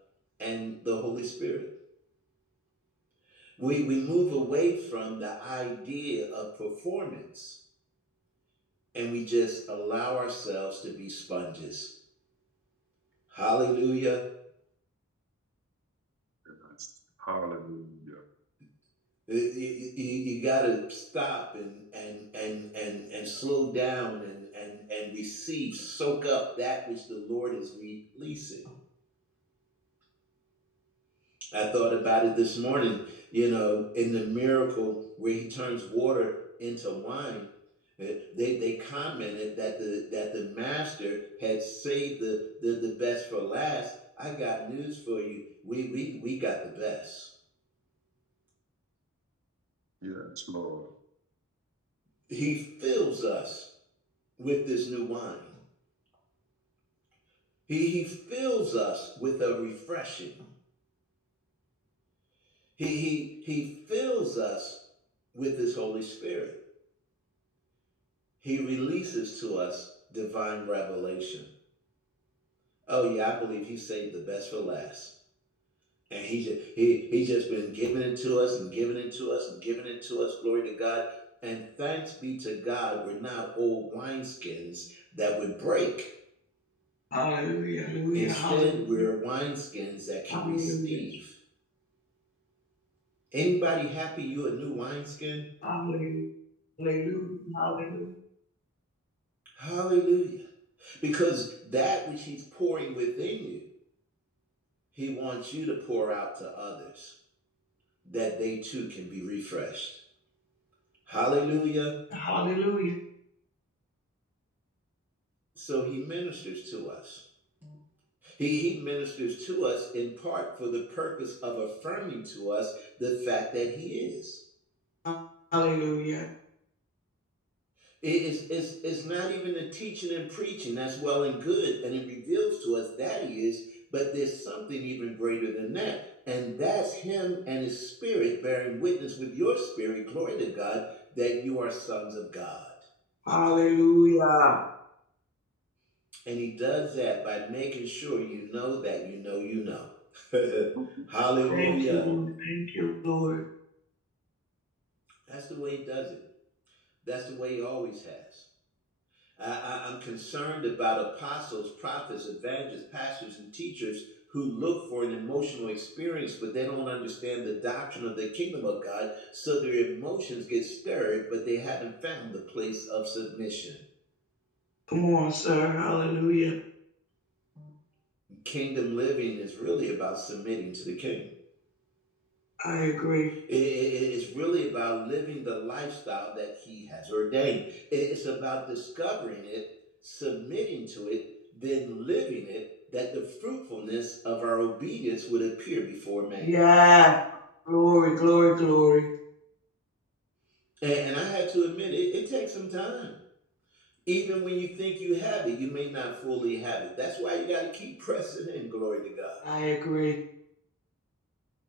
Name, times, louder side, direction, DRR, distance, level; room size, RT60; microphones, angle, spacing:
voice 1, 0.4-1.7 3.4-7.5 8.9-11.9 13.3-14.2 19.3-28.6 31.5-36.3 36.6-37.5 38.0-43.9 44.2-47.3 52.3-53.7 54.4-55.4 57.7-60.3 62.8-64.7 65.3-66.5 68.4-69.8 70.1-71.4 72.9-75.1 76.1-81.0 81.4-86.1 88.1-91.3 93.3-95.4 99.6-100.3 100.8-103.6 105.0-107.1 108.0-109.9 111.1-111.9 115.6-117.2 117.6-117.8 118.2-124.4 128.0-133.6 133.9-135.9 136.3-140.8 141.1-142.7 146.3-149.8 150.1-150.7 151.1-152.0 155.3-156.2 157.1-158.4 159.4-164.0 164.3-173.8 177.6-177.7 178.4-181.2 183.5-189.6 190.0-191.2 191.5-192.6 192.9-196.6 200.8-203.1 204.1-209.4, right 1 dB, 10° right, -9 dB, 4.1 m, -31 dB
voice 2, 16.5-16.8 17.2-18.2 50.0-50.9 150.8-151.1 151.5-152.2, right 3 dB, 75° right, 2 dB, 1.7 m, -36 dB
voice 3, 87.1-88.7 88.9-89.0 90.3-91.0 95.6-96.2 96.8-98.1 112.2-113.0 125.0-125.1 125.5-126.3 143.2-144.6 151.5-153.4 174.9-176.6 182.6-183.3 196.4-197.2 197.7-199.1 209.4-210.2, left 2 dB, 40° left, -2 dB, 3.1 m, -24 dB
18.0 x 6.4 x 3.8 m, 0.72 s
head